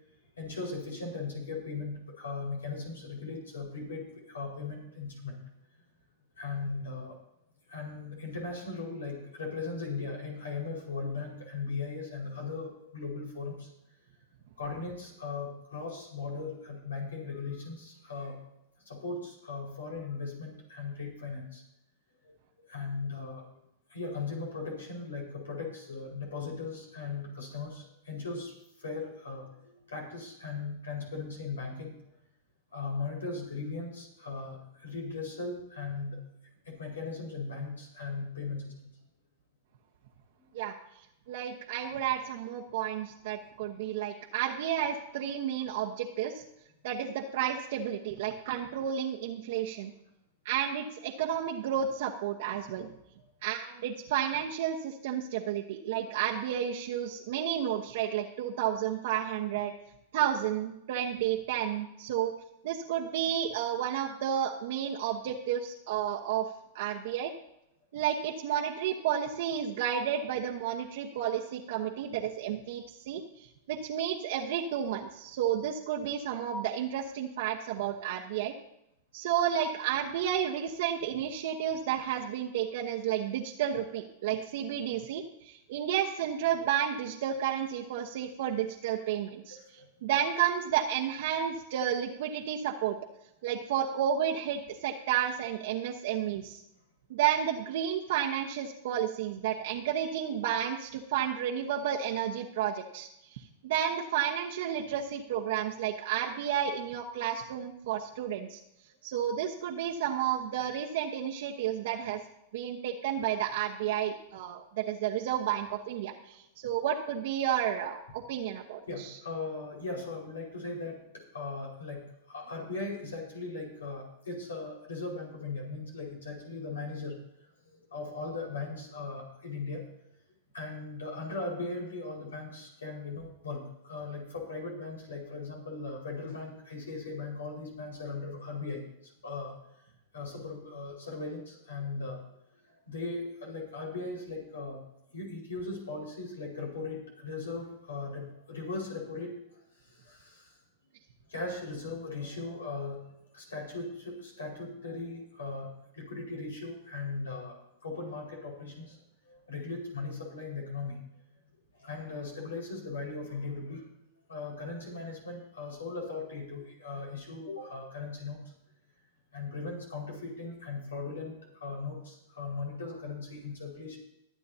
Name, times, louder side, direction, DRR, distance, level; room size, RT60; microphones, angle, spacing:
voice 1, 0.4-5.4 6.4-7.2 7.7-13.7 14.6-18.4 18.8-21.6 22.2-22.3 22.7-23.6 23.9-28.5 28.8-31.9 32.7-36.2 36.6-38.7 40.4-40.5 89.7-89.9 118.9-127.2 127.6-129.8 130.5-139.5 140.1-142.2 142.7-144.8 145.1-150.6 151.3-153.0 153.3-157.5 157.8-159.0 159.2-161.0 161.7-163.8 164.3-168.4 169.3-174.0, left 4 dB, 90° left, -1 dB, 4.9 m, -38 dB
voice 2, 41.3-46.4 46.8-49.9 50.4-52.9 53.4-59.7 60.1-62.3 62.6-66.5 66.7-67.3 67.9-73.2 73.7-78.5 79.1-89.6 90.0-93.0 93.4-96.6 97.1-108.6 109.0-112.2 112.5-119.1, right 9 dB, 65° right, 1 dB, 1.1 m, -31 dB
22.5 x 8.4 x 2.8 m, 0.83 s
hypercardioid pair, 110°, 0 cm